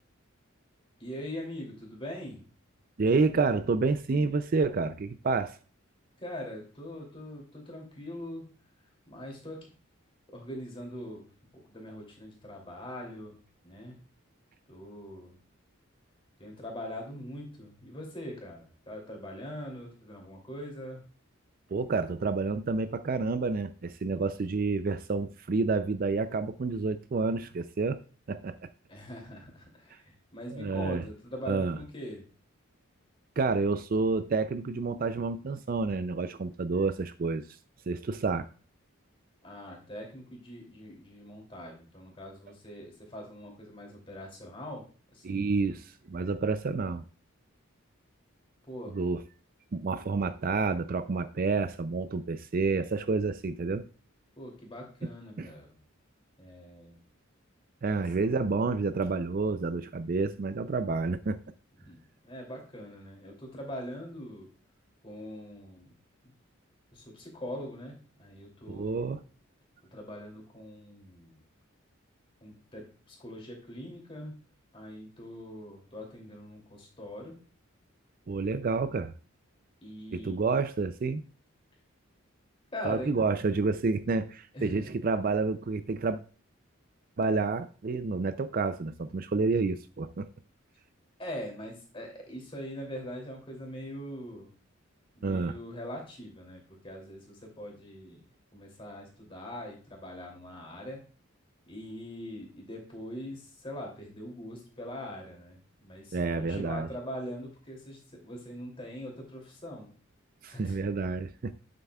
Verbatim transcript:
E aí, amigo, tudo bem? E aí, cara, tô bem sim, e você, cara? O que que passa? Cara, tô, tô, tô tranquilo, mas tô aqui organizando um pouco da minha rotina de trabalho, né? Tô, tenho trabalhado muito. E você, cara? Tá trabalhando? Tá fazendo alguma coisa? Pô, cara, tô trabalhando também pra caramba, né? Esse negócio de versão free da vida aí acaba com dezoito anos, esqueceu? Mas me conta, É. tá trabalhando com o Ah. quê? Cara, eu sou técnico de montagem e manutenção, né? Negócio de computador, essas coisas. Não sei se tu sabe. Ah, técnico de, de, de montagem. Então, no caso, você, você faz alguma coisa mais operacional? Assim, Isso, mais operacional. pô, Do uma formatada, troca uma peça, monta um P C, essas coisas assim, entendeu? pô, que bacana, cara. É, às vezes é bom, às vezes é trabalhoso, dá dor de cabeça, mas é o trabalho, né? É bacana, né? Eu tô trabalhando com. Eu sou psicólogo, né? Aí eu tô, Pô, tô trabalhando com, com te- psicologia clínica, aí tô, tô atendendo num consultório pô, legal, cara. E tu e. gosta, assim? Claro Cara, que gosta, eu digo assim, né? Tem gente que trabalha, que tem que trabalhar, e não, não é teu caso, né? Só tu não escolheria isso, pô. é, mas é, isso aí na verdade é uma coisa meio, Ah, meio relativa, né? Porque às vezes você pode começar a estudar e trabalhar numa área e, e depois, sei lá, perder o gosto pela área, né? Mas é continuar verdade, trabalhando porque você você não tem outra profissão. é verdade.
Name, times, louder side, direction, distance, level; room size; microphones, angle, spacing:
voice 1, 1.0-2.4 6.2-8.4 9.1-9.7 10.3-11.3 11.5-13.4 13.6-14.0 14.7-15.3 16.4-21.0 28.9-32.2 39.4-44.8 45.1-45.5 48.7-49.0 54.4-55.8 56.4-57.0 61.8-64.5 65.0-65.9 66.2-66.3 66.9-69.1 69.9-71.4 72.4-74.3 74.7-77.4 79.8-80.4 82.7-83.1 84.5-84.8 91.2-94.5 95.1-98.2 98.5-101.0 101.6-109.9 110.5-110.8, equal, 25° left, 2.7 m, -42 dB
voice 2, 3.0-5.6 21.7-28.0 28.3-28.7 30.5-31.0 31.5-31.8 33.4-37.4 37.9-38.5 45.2-47.0 48.9-49.2 49.7-53.9 55.4-55.5 57.8-61.4 68.7-69.2 78.3-79.1 80.1-81.2 82.8-86.2 87.2-90.3 95.2-95.6 106.1-106.9 110.4-111.5, right 4 dB, 45° right, 0.4 m, -29 dB
8.9 x 7.6 x 2.3 m
head